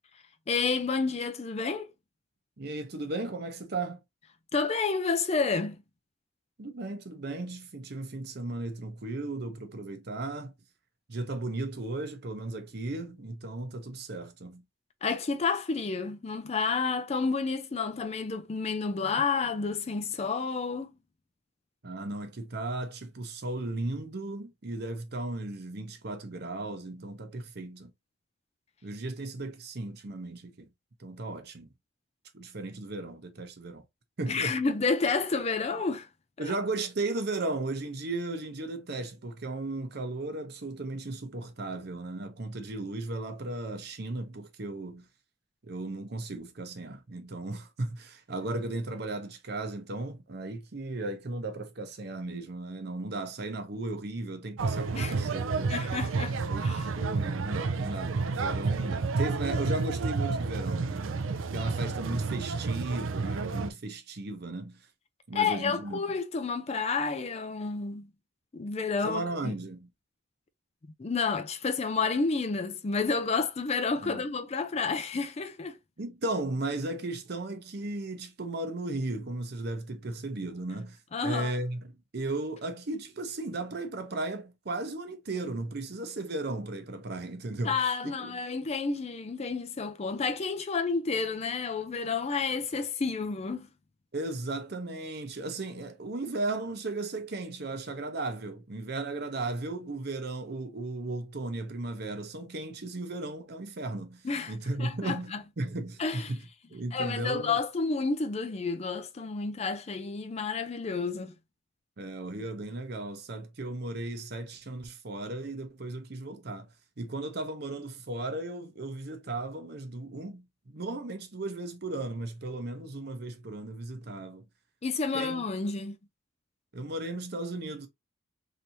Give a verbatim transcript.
Ei, bom dia, tudo bem? E aí, tudo bem? Como é que você tá? Tô bem, e você? Tudo bem, tudo bem. Tive um fim de semana aí tranquilo, deu para aproveitar. O dia tá bonito hoje, pelo menos aqui, então tá tudo certo. Aqui tá frio, não tá tão bonito não, tá meio, du- meio nublado, sem sol. Ah, não, aqui tá tipo sol lindo e deve estar uns vinte e quatro graus, então tá perfeito. Os dias têm sido aqui sim, ultimamente aqui. Então tá ótimo. Tipo, diferente do verão, detesto o verão. Detesto o verão? Eu já gostei do verão. Hoje em dia, hoje em dia eu detesto, porque é um calor absolutamente insuportável, né? A conta de luz vai lá para a China, porque eu, eu não consigo ficar sem ar. Então, agora que eu tenho trabalhado de casa, então, aí que, aí que não dá para ficar sem ar mesmo, né? Não, não dá. Sair na rua é horrível, eu tenho que passear com meu cachorro. Então, não, não dá, não dá. Verão, teve, né? Eu já gostei muito do verão, porque é uma festa muito festiva, né? Muito festiva, né? Mas É, hoje em eu dia. curto uma praia, um Você verão. mora onde? Não, tipo assim, eu moro em Minas, mas eu gosto do verão quando eu vou pra praia. Então, mas a questão é que, tipo, eu moro no Rio, como vocês devem ter percebido, né? Aham. É, eu, aqui, tipo assim, dá pra ir pra praia quase o ano inteiro, não precisa ser verão pra ir pra praia, entendeu? Tá, não, E- eu entendi, entendi seu ponto. É quente o ano inteiro, né? O verão é excessivo. Exatamente. Assim, é, o inverno não chega a ser quente, eu acho agradável. O inverno é agradável, o verão, o, o outono e a primavera são quentes e o verão é um inferno. Entendeu? É, mas eu Entendeu? gosto muito do Rio, gosto muito, acho aí maravilhoso. É, o Rio é bem legal. Sabe que eu morei sete anos fora e depois eu quis voltar. E quando eu estava morando fora, eu, eu visitava umas du um, normalmente duas vezes por ano, mas pelo menos uma vez por ano eu visitava. E você morou Tem, onde? eu morei nos Estados Unidos.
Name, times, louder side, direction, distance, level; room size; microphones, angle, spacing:
voice 1, 0.5-1.9 4.5-5.8 15.0-20.9 34.3-36.1 36.4-36.5 54.9-55.1 55.7-56.3 56.6-56.8 65.3-68.1 68.5-69.5 71.0-75.8 81.1-81.5 87.6-93.7 104.2-104.5 104.8-105.2 106.0-106.3 106.9-111.4 124.8-126.0, left 4 dB, 35° left, 0.4 m, -30 dB
voice 2, 2.6-4.0 6.6-10.5 11.1-14.6 21.8-27.9 28.8-30.7 31.0-31.7 32.3-33.8 34.2-34.6 36.4-45.1 45.6-55.8 56.3-56.7 56.9-61.2 61.5-64.9 65.3-66.0 69.0-69.9 74.0-74.2 76.0-81.0 81.2-81.9 82.1-88.4 94.1-106.4 106.7-107.6 112.0-116.7 117.0-124.4 125.1-125.4 126.7-127.9, right 2 dB, 55° right, 0.7 m, -36 dB
sound 1, 54.6-63.7, right 4 dB, 85° right, 0.5 m, -30 dB
3.3 x 2.9 x 2.6 m
head